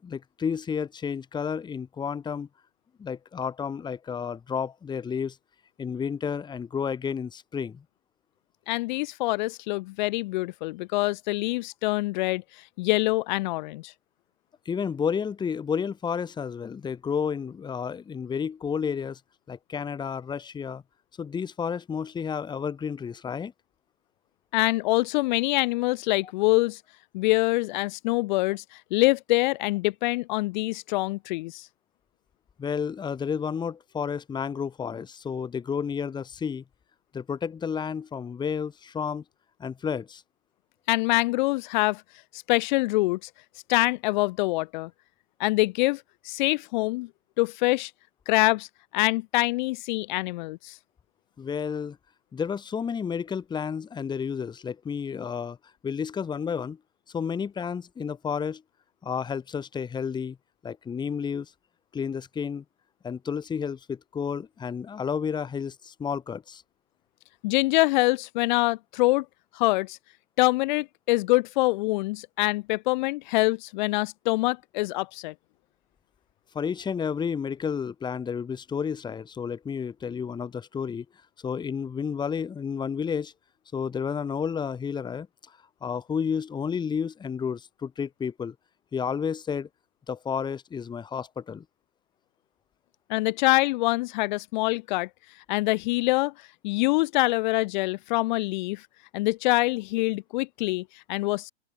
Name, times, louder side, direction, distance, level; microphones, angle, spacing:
voice 1, 0.0-2.5 3.0-5.4 5.8-7.8 14.7-19.2 19.5-20.8 21.2-23.5 32.6-36.6 37.1-39.2 39.6-40.2 51.4-52.0 52.3-55.6 55.8-56.8 57.1-58.6 59.0-60.4 60.6-61.5 61.9-62.6 63.0-66.6 76.5-81.1 81.4-83.3 83.7-88.6 88.9-89.7 90.1-91.6, left 6 dB, 15° left, 2.0 m, -31 dB
voice 2, 8.7-12.4 12.8-13.9 24.5-26.8 27.1-31.7 40.9-42.0 42.3-43.2 43.7-44.9 45.4-47.1 47.4-47.9 48.3-48.7 48.9-50.8 67.4-69.3 69.5-70.0 70.4-75.3 93.1-95.1 95.5-96.3 96.6-98.8 99.1-101.5, left 21 dB, 45° left, 1.7 m, -25 dB
hypercardioid pair, 120°, 33 cm